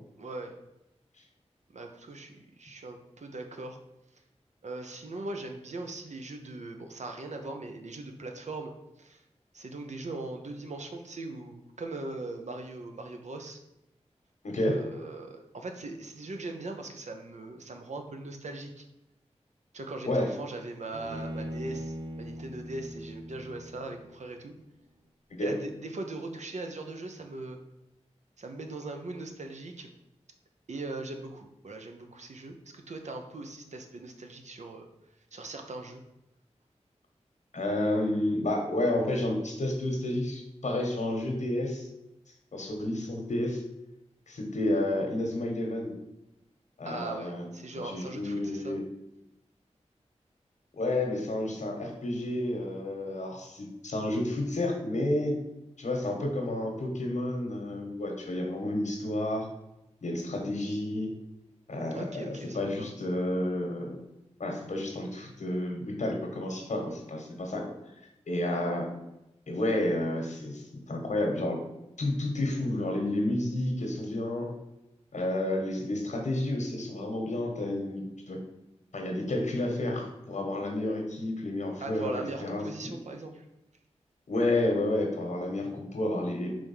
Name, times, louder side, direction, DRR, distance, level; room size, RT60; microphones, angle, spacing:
voice 1, 0.2-0.6 1.7-3.8 4.6-8.7 9.0-9.2 9.5-13.6 14.6-18.8 19.7-24.5 25.4-27.6 28.4-29.9 30.7-34.9 35.3-36.0 46.9-48.8 61.9-62.9 81.8-83.4, right 2 dB, 75° right, 4 dB, 0.8 m, -40 dB
voice 2, 14.4-14.8 20.1-20.3 25.4-25.5 37.5-41.9 42.5-43.6 44.3-46.0 46.8-47.4 47.7-48.9 50.7-55.4 55.8-59.5 60.0-61.1 61.7-64.0 64.4-67.7 68.3-68.9 69.5-71.6 72.0-74.5 75.1-78.4 78.9-82.9 84.3-86.5, left 1 dB, 85° left, 2 dB, 1.3 m, -30 dB
Bowed string instrument, 20.9-24.2, equal, 40° right, 0.9 m, -40 dB
5.1 x 3.6 x 5.5 m, 0.90 s
wide cardioid pair, 80°, 12 cm